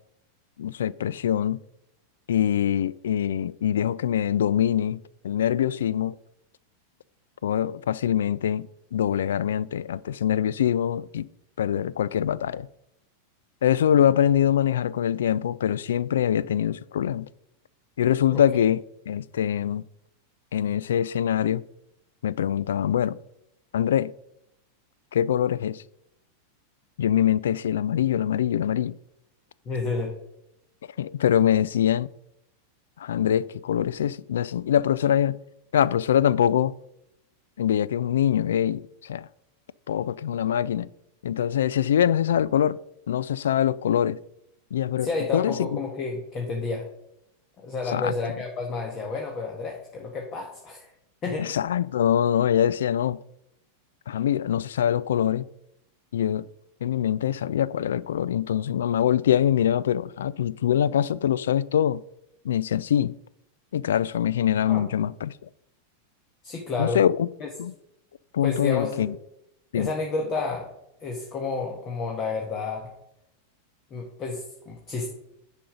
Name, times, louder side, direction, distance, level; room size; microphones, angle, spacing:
voice 1, 0.6-1.6 2.3-6.2 7.4-8.7 8.9-11.3 11.6-12.7 13.6-17.3 18.0-19.8 20.5-21.6 22.2-23.2 23.7-24.1 25.1-25.8 27.0-29.0 31.0-32.1 33.0-35.4 35.7-36.7 37.6-39.3 39.9-40.9 41.2-42.8 43.1-44.2 44.7-45.7 47.9-48.1 51.4-53.2 54.1-55.4 56.1-56.5 56.8-62.0 62.4-63.2 63.7-65.3 66.8-67.3 67.6-67.7 68.3-69.1 69.7-69.9, left 10 dB, 60° left, 0.3 m, -24 dB
voice 2, 29.6-30.1 45.0-46.9 47.6-50.9 51.2-51.5 64.7-64.8 66.4-67.0 67.4-67.5 68.4-69.1 69.7-70.7 71.0-72.9 73.9-75.1, left 4 dB, 30° left, 1.4 m, -30 dB
10.5 x 5.2 x 5.2 m
figure-of-eight pair, 90°, 0 cm